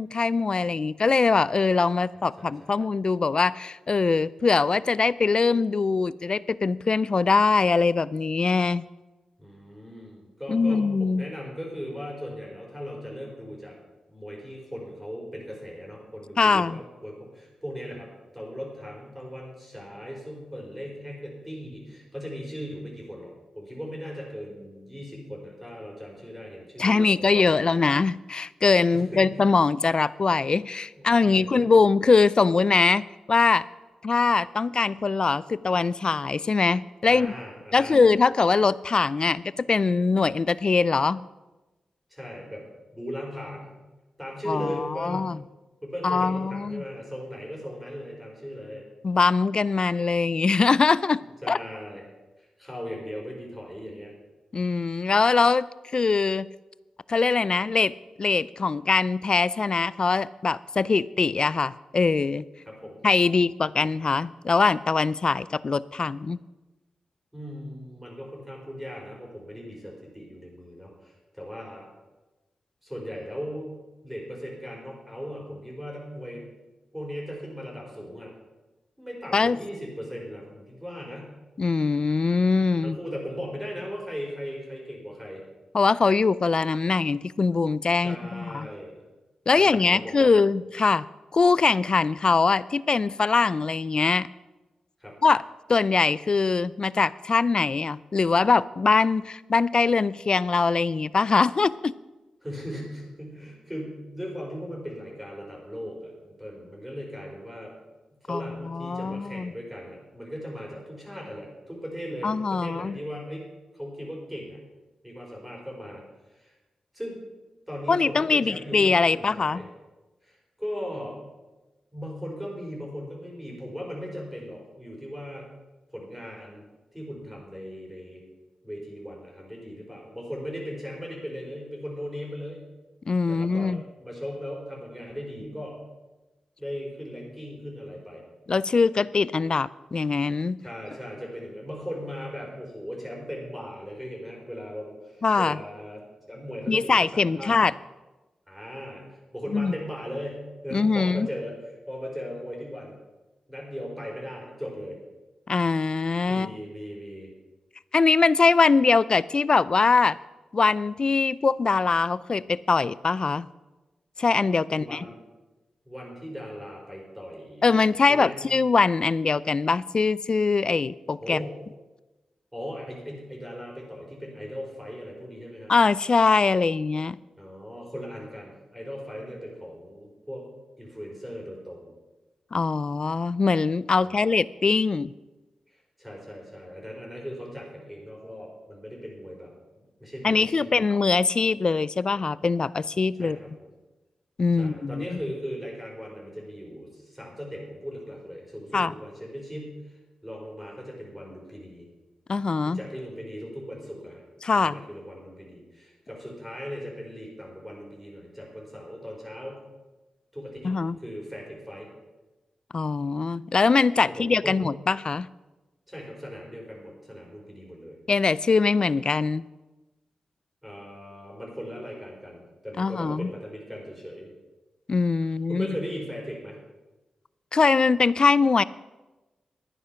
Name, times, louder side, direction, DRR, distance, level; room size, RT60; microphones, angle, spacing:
voice 1, 0.0-8.9 10.5-11.2 16.4-16.8 26.8-33.6 34.0-37.3 37.7-41.2 44.5-45.4 46.0-46.8 49.0-51.2 51.5-51.6 54.5-55.7 55.9-56.5 57.1-57.9 58.2-62.4 63.0-66.4 79.3-79.6 81.6-83.0 85.7-88.7 89.5-91.1 91.3-94.3 95.2-95.4 95.7-101.9 108.3-108.4 108.7-109.5 112.2-112.9 117.9-119.6 133.1-133.8 138.5-140.6 145.2-145.6 146.7-147.7 149.5-149.7 150.7-151.3 155.5-156.5 157.9-160.2 160.5-163.5 164.2-165.0 167.6-171.5 175.7-177.2 182.5-185.1 190.2-193.6 194.4-195.2 198.7-198.9 202.3-202.8 204.4-204.8 210.6-211.0 212.7-215.3 218.1-219.4 222.8-223.3 224.9-225.7 227.5-228.6, left 4 dB, 45° left, 19 dB, 0.4 m, -22 dB
voice 2, 2.1-2.7 9.4-13.7 14.1-18.1 18.3-27.9 28.9-29.4 30.9-31.7 37.1-38.0 42.1-42.6 42.9-43.8 44.2-45.3 45.8-48.8 51.4-52.1 52.4-54.1 62.6-63.0 67.3-71.9 72.8-76.4 76.9-78.3 79.0-81.3 82.8-85.4 88.0-89.0 89.6-90.3 95.0-95.2 102.4-107.7 108.2-113.4 113.7-114.6 115.0-116.0 116.3-116.5 116.9-117.3 117.7-119.6 120.2-121.2 121.9-125.5 125.9-126.6 126.9-128.2 128.6-132.6 133.3-135.8 136.6-138.2 140.6-147.5 148.5-153.0 153.5-155.0 156.3-157.3 164.7-165.1 165.8-167.7 168.0-168.4 171.2-171.5 172.5-175.7 177.4-180.5 180.8-181.9 184.0-184.3 185.7-190.9 193.2-193.7 194.5-201.9 202.6-204.2 204.5-209.6 210.3-211.9 214.1-214.7 215.9-218.0 220.6-224.3 225.5-226.6, equal, 5° right, -2 dB, 4.9 m, -38 dB
12.5 x 9.8 x 5.8 m, 1.1 s
wide cardioid pair, 85°, 2 cm